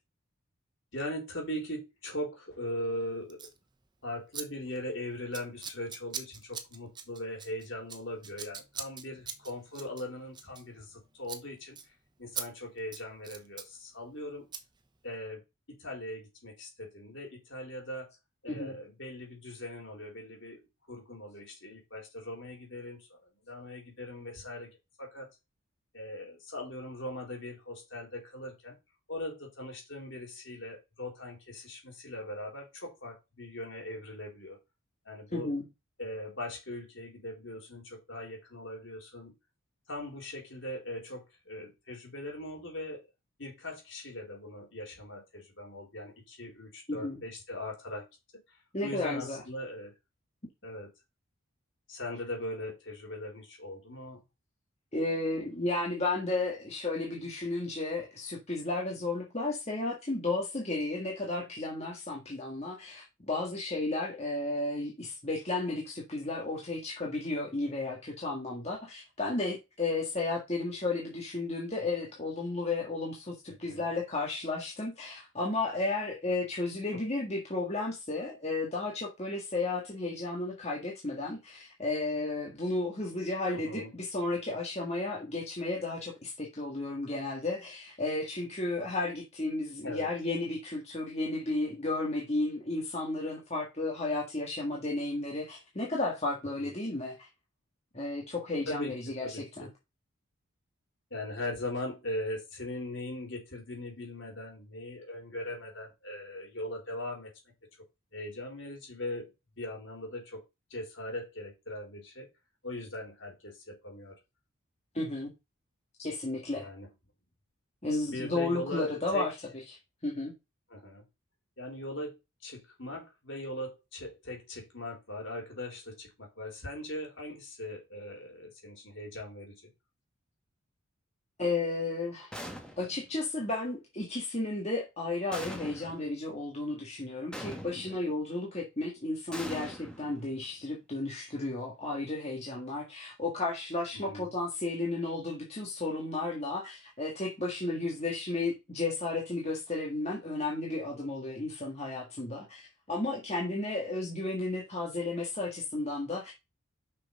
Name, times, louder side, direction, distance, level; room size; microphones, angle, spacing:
voice 1, 0.9-3.5 4.0-11.8 12.2-14.5 15.0-15.4 15.8-18.1 18.4-20.6 20.9-24.7 25.0-25.3 25.9-28.8 29.1-34.6 35.0-35.5 36.0-39.3 39.9-43.1 43.4-48.1 48.5-49.9 50.6-50.9 51.9-54.2 73.7-73.9 76.9-77.0 83.6-83.9 89.8-90.1 96.6-96.7 98.7-99.7 101.1-107.3 108.1-110.4 110.7-112.3 112.6-114.2 116.5-116.9 118.1-119.3 120.7-121.0 121.6-129.7 144.0-144.3, left 1 dB, 60° left, 4.2 m, -40 dB
Scissors, 3.3-3.6 4.3-4.4 4.7-5.0 5.3-11.0 11.2-11.4 11.7-11.9 12.3-12.5 12.8-13.7 14.5-14.6, right 6 dB, 20° right, 0.9 m, -41 dB
voice 2, 35.3-35.7 46.9-47.2 48.7-49.4 54.9-97.3 97.9-99.7 114.9-115.3 116.0-116.7 117.8-119.3 119.7-119.8 120.0-120.3 131.4-132.3 132.8-156.3, left 2 dB, 30° left, 1.8 m, -33 dB
sound 1, 132.3-133.1 135.3-136.1 137.3-138.1 139.3-140.5, equal, 5° left, 1.3 m, -42 dB
6.1 x 6.0 x 5.3 m
head